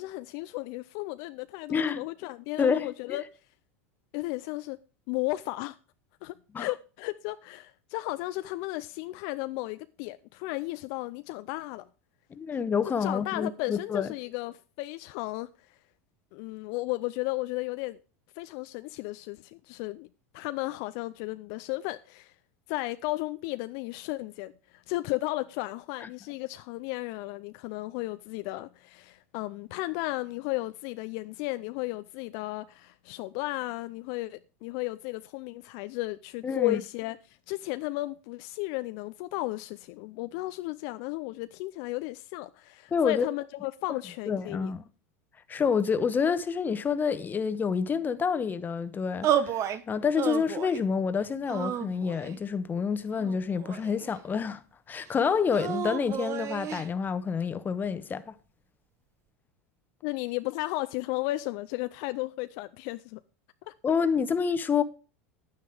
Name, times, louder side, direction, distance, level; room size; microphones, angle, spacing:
voice 1, 0.0-3.2 4.1-4.8 5.1-5.8 6.2-11.9 13.0-15.5 16.3-18.0 18.4-20.1 20.3-22.3 22.7-44.7 60.0-63.2 63.7-63.8, left 19 dB, 60° left, 0.5 m, -34 dB
voice 2, 1.7-2.0 2.6-3.2 6.5-6.7 12.3-14.1 26.0-26.1 36.4-36.8 42.9-43.3 44.3-44.9 45.5-54.6 54.9-58.3 63.8-64.8, left 6 dB, 25° left, 1.1 m, -28 dB
sound 1, 49.2-49.8 50.2-50.9 51.5-52.4 53.1-54.1 55.5-56.9, right 9 dB, 40° right, 1.1 m, -31 dB
10.0 x 9.4 x 4.8 m
hypercardioid pair, 90°, 7 cm